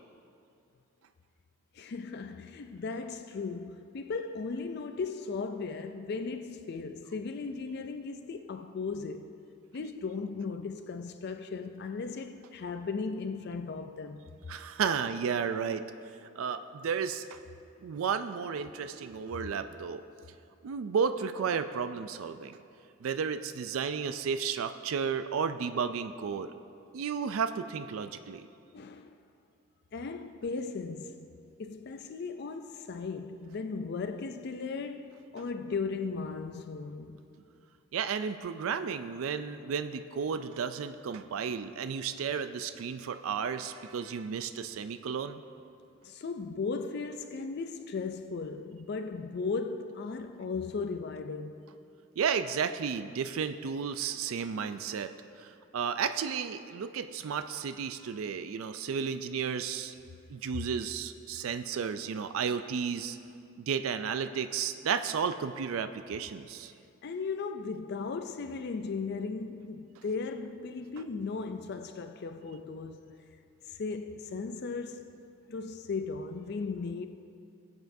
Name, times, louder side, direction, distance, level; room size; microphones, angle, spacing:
voice 1, 1.7-9.3 9.7-14.2 28.7-29.1 29.9-31.3 31.6-37.2 46.0-51.6 67.0-73.2 73.7-75.2 75.5-77.1, left 4 dB, 50° left, 0.4 m, -36 dB
voice 2, 14.5-15.8 16.4-17.4 17.8-20.0 20.6-22.6 23.0-26.5 26.9-28.5 37.9-45.4 52.2-55.1 55.4-59.9 60.3-63.2 63.6-66.7, right 6 dB, 80° right, 0.4 m, -33 dB
20.0 x 8.0 x 2.7 m
head